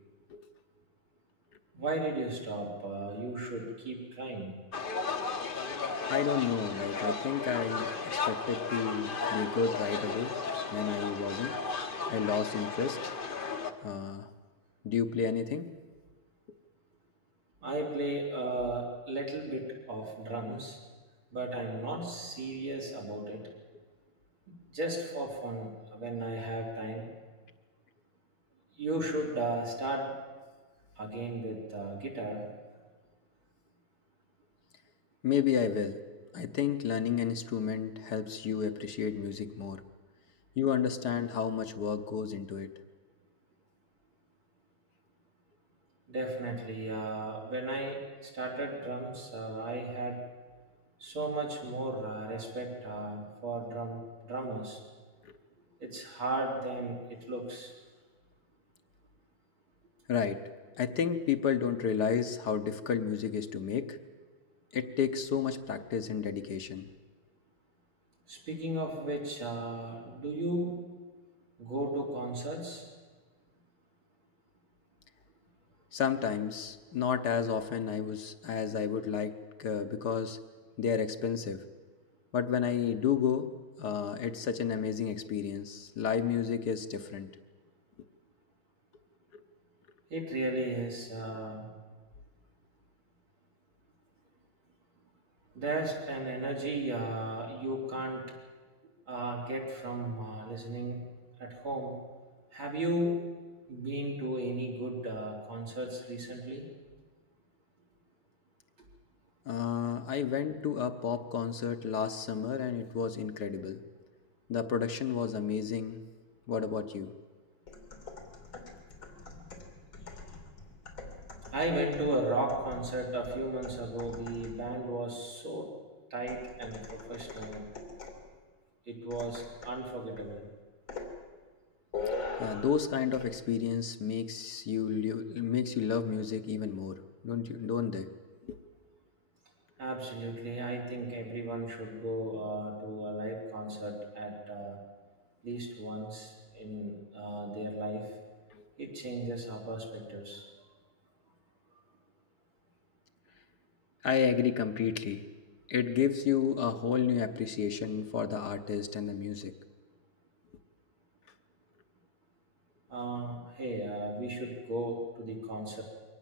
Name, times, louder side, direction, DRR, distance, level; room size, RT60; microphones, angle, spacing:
voice 1, 1.7-4.5 17.6-20.8 21.3-23.4 24.7-27.0 28.8-30.1 31.0-32.5 46.1-50.2 51.0-54.8 55.8-57.7 68.3-70.8 71.6-72.9 90.1-91.7 95.5-98.3 99.1-101.0 101.4-101.9 102.5-103.2 103.7-106.6 121.5-125.7 126.1-127.7 128.9-130.5 139.8-144.8 145.4-148.1 148.8-150.4 162.9-165.8, right 1 dB, 90° right, 1 dB, 4.7 m, -35 dB
sound 1, 4.7-13.7, left 4 dB, 35° left, 0.9 m, -35 dB
voice 2, 6.1-10.3 10.7-11.6 12.1-13.1 13.8-14.3 14.8-15.7 35.2-36.0 36.3-39.8 40.6-42.7 60.1-60.4 60.8-64.0 64.7-66.9 75.9-80.4 80.8-81.6 82.3-83.5 83.8-87.3 89.3-89.4 109.5-113.8 114.5-116.0 116.5-117.1 132.4-137.0 137.2-138.1 138.5-138.6 148.5-148.7 154.0-155.2 155.7-159.5, left 7 dB, 60° left, 9 dB, 1.4 m, -31 dB
sound 2, 117.7-124.8 126.3-128.3 129.1-129.8 130.2-130.4 130.9-131.2 131.9-132.8 133.1-133.3, left 4 dB, 85° left, 3.5 m, -43 dB
23.0 x 18.5 x 7.4 m, 1.4 s
omnidirectional pair, 2.1 m